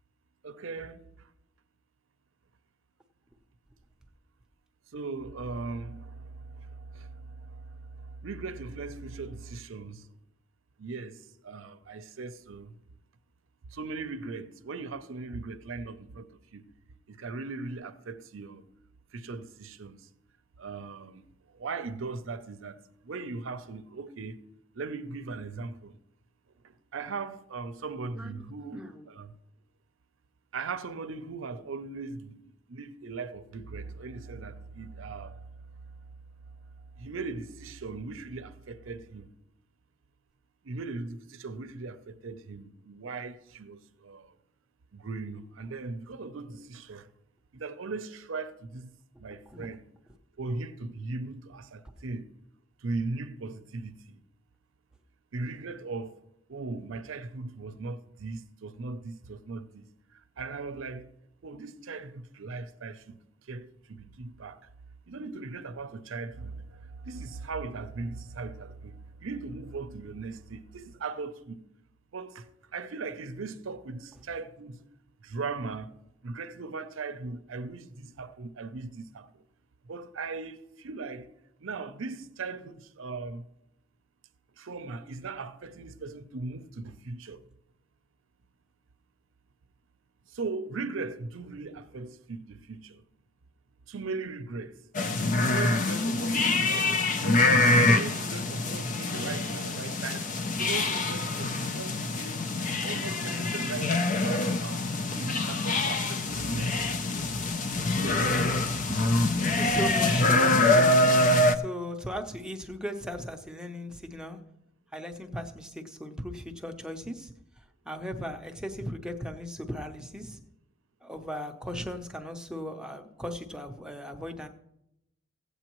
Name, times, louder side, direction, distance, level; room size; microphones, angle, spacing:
voice 1, 0.4-1.3 4.9-10.1 10.8-12.7 13.7-16.6 17.1-18.6 19.1-20.1 20.6-24.4 24.7-25.9 26.6-28.8 29.1-29.3 30.5-35.5 37.0-39.3 40.6-44.3 44.9-47.1 47.5-48.9 49.2-49.8 50.4-52.3 52.8-54.2 55.3-56.2 56.5-59.9 60.4-61.1 61.4-63.2 63.5-64.6 65.1-71.6 72.1-74.8 75.2-75.9 76.2-79.4 79.8-81.3 81.6-83.4 84.6-87.5 90.3-93.0 93.9-94.8 95.5-97.5 97.9-100.3 100.6-102.4 102.8-104.0 104.2-107.4 108.0-109.3, right 3 dB, 75° right, 0.6 m, -39 dB
voice 2, 28.1-29.0 49.5-49.7 109.4-111.0 111.5-114.4 114.9-120.4 121.0-124.5, equal, 5° right, 0.7 m, -37 dB
sound 1, 94.9-111.5, left 2 dB, 40° left, 0.5 m, -25 dB
16.0 x 8.1 x 3.0 m
head